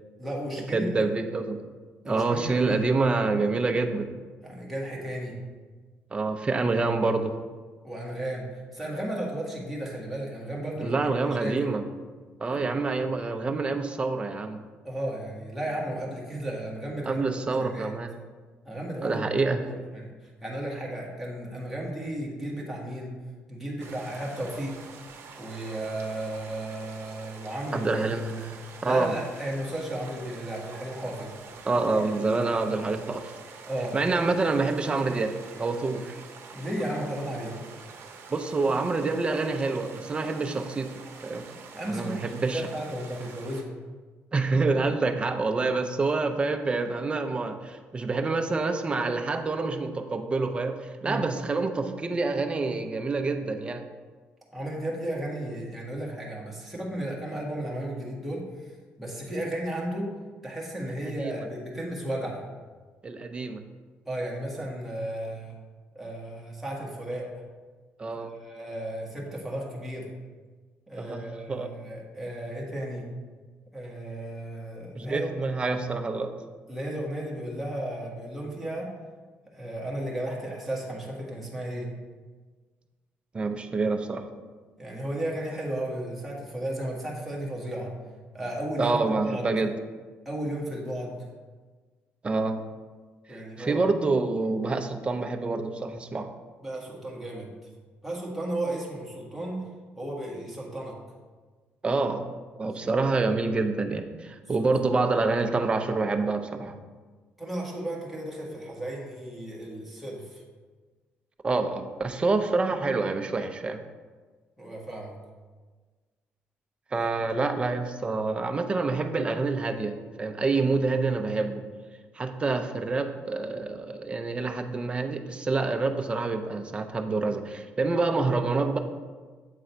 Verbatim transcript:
لا وش جديد. كدابين. اه الشيرين القديمة جميلة جدا. يعني جرح تاني. اه في انغام برضو. وانغام، بس انغام ما تعتبرش جديده، خلي بالك انغام برضو لا بتغني انغام مشاكل. قديمة. اه يا عم ايام انغام من ايام الثورة يا عم. اه يعني لا يا عم، وقبل كده انغام قبل بتغني من الثورة التسعينات. كمان. انغام آه، ده بتغني من حقيقة. من يعني اقول لك حاجه، كان انغام دي الجيل بتاع مين؟ الجيل بتاع ايهاب توفيق و... آه، وعمرو عبد دياب. الحليم. لا لا اه. لا، هي ما وصلش لعمرو دياب، لا عبد الحليم حافظ. اه اه من زمان اه عبد الحليم حافظ. اه مع ان عامة انا ما بحبش عمرو دياب هو طول. ليه يا عم حرام عليك؟ بص هو عمرو دياب ليه اغاني حلوة بس انا ما بحبش شخصيته. فاهم؟ انا ما انا ما سمعت الاغنيه بحبش. بتاعته وانت بتتجوزه. عندك حق والله بس هو فاهم يعني انا ما مش بحب مثلا اسمع لحد وانا مش متقبله فاهم. لا امم بس خلينا متفقين دي اغاني جميله جدا يعني. عمرو دياب ليه اغاني، يعني اقول لك حاجه، بس سيبك من الكام البوم اللي عملهم الجديد دول، بس في اغاني عنده تحس ان هي القديمه. ب- بتلمس وجع. القديمه. اه يعني مثلا آه آه ساعة الفراق، اه. آه سبت فراغ كبير، اه. آه آه ايه تاني، آه مش اللي هي جاي في دماغي حاجه بصراحه دلوقتي. اللي هي الاغنيه اللي بيقول لها بيقول لهم فيها آه انا اللي جرحت احساسها، مش فاكر كان اسمها ايه. لا مش فاكرها بصراحه. يعني هو ليه اغاني حلوه قوي، ساعة الفراق زي ما قلت، ساعة الفراق دي فظيعه. آه اول يوم اه في بحبها البعد، جدا. اول يوم في البعد. اه. يعني في هو برضه بهاء سلطان بحب برضه بصراحه اسمعه. بقى سلطان جامد. بقى سلطان هو اسمه سلطان، هو بيسلطنك. اه هو بصراحه جميل جدا يعني. وبرضه بعض الاغاني لتامر عاشور بحبها بصراحه. تامر عاشور بقى انت كده داخل في الحزيني الصرف. اه اه بس هو بصراحه حلو يعني مش وحش فاهم. هو فاهمك. فلا لا يا اسطى عامة أنا بحب الأغاني الهادية فاهم أي مود هادي أنا بحبه. حتى في الراب آه، يعني إلى حد ما هادي بس لا الراب بصراحة بيبقى ساعات هبد ورزع. لما بقى مهرجانات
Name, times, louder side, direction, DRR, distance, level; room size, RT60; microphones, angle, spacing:
voice 1, 0.2-1.1 2.0-2.9 4.4-5.4 7.8-11.5 12.5-12.7 14.8-17.2 17.6-17.9 18.6-19.2 19.6-23.2 23.5-24.7 25.4-28.0 28.8-31.3 31.7-32.4 33.6-33.9 36.5-37.5 41.7-43.7 51.0-51.2 54.5-60.1 60.4-62.4 64.0-65.5 65.9-67.3 68.4-70.1 70.9-73.0 73.7-75.3 76.7-78.9 79.5-81.9 84.8-87.9 88.3-89.0 89.2-89.5 90.2-91.2 93.3-93.8 96.6-97.7 98.0-99.6 100.0-101.0 107.4-110.4 114.6-115.1 116.9-117.1, right 1 dB, 5° right, -4 dB, 1.5 m, -34 dB
voice 2, 0.7-1.6 2.0-4.1 6.1-7.3 10.8-11.8 12.4-14.6 17.1-18.1 19.0-19.6 27.7-29.1 31.6-33.4 33.9-36.2 38.3-41.4 41.9-42.7 44.3-53.9 61.2-61.3 63.0-63.6 68.0-68.3 71.0-71.7 74.9-76.3 83.3-84.2 88.8-89.7 92.2-92.6 93.3-96.3 101.8-102.3 102.6-106.8 111.4-113.8 116.9-121.6 122.1-128.8, right 3 dB, 25° right, 6 dB, 0.5 m, -27 dB
sound 1, 23.8-43.6, right 5 dB, 65° right, 0.8 m, -46 dB
8.1 x 3.8 x 4.4 m, 1.4 s
cardioid pair, 130°, 5 cm